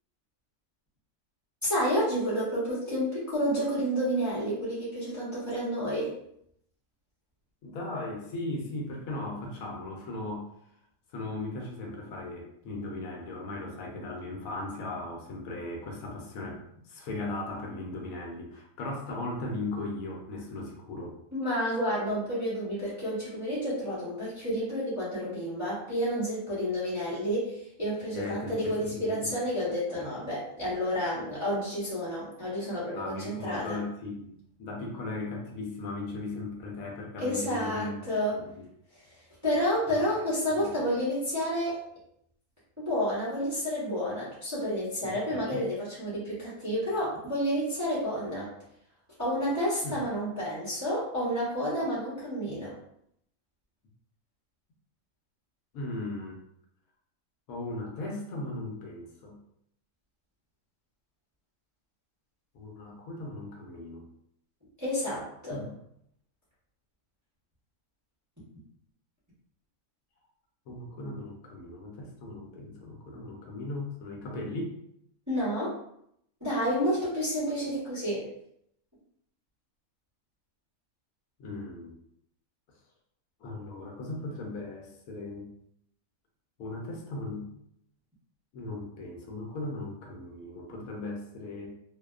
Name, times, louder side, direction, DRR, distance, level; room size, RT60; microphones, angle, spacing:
voice 1, 1.7-6.1 21.3-33.8 37.2-38.4 39.4-41.8 42.8-48.5 49.2-52.7 64.8-65.6 75.3-75.8 76.4-78.3, equal, 15° right, -11 dB, 0.7 m, -30 dB
voice 2, 7.6-10.5 11.1-16.6 16.9-21.2 28.1-29.4 29.9-30.0 33.0-38.0 38.3-38.7 39.9-40.2 40.6-40.7 45.0-45.7 49.8-50.0 55.7-56.4 57.5-59.4 62.5-64.1 65.5-65.7 70.7-74.8 81.4-82.0 83.4-85.5 86.6-87.5 88.5-91.7, left 2 dB, 80° left, 0 dB, 1.0 m, -37 dB
2.6 x 2.1 x 2.3 m, 0.73 s
omnidirectional pair, 1.5 m